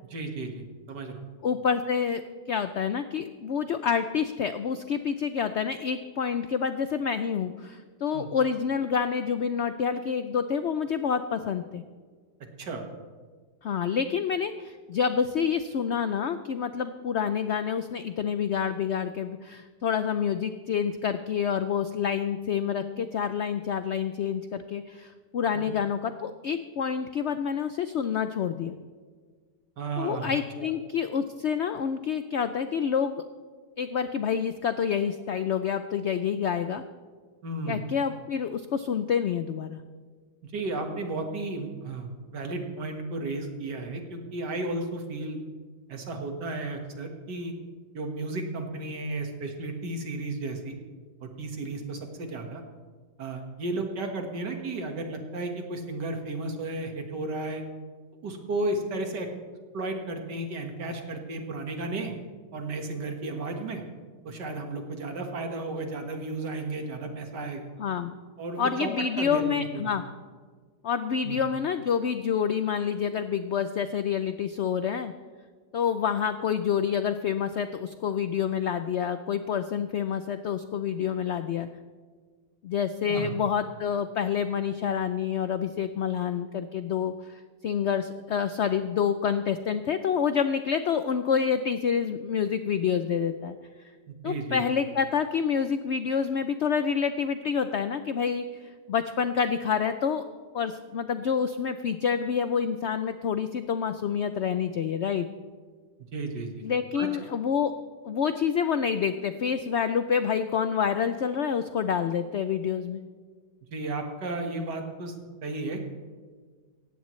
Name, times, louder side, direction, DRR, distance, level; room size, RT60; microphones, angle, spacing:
voice 1, 0.1-1.2 8.1-8.3 12.6-12.8 25.5-25.6 29.8-30.3 30.6-30.7 37.4-37.8 40.5-45.4 45.9-47.5 47.9-50.7 51.2-52.6 53.2-57.6 58.2-59.3 59.7-62.1 62.5-63.8 64.2-67.6 68.4-68.9 69.2-69.9 71.2-71.4 83.1-83.3 94.1-94.6 106.1-106.5 107.0-107.1 113.7-115.1 115.4-115.9, right 2 dB, 80° right, 4 dB, 2.2 m, -33 dB
voice 2, 1.4-2.2 2.5-11.8 13.6-28.7 30.0-33.2 33.8-36.8 37.7-39.8 67.8-68.1 68.6-70.0 70.8-75.1 75.7-81.7 82.6-93.6 94.2-100.2 100.5-105.3 106.6-107.7 108.0-113.0, left 7 dB, 80° left, 10 dB, 0.6 m, -28 dB
18.0 x 15.5 x 3.2 m, 1.6 s
omnidirectional pair, 1.8 m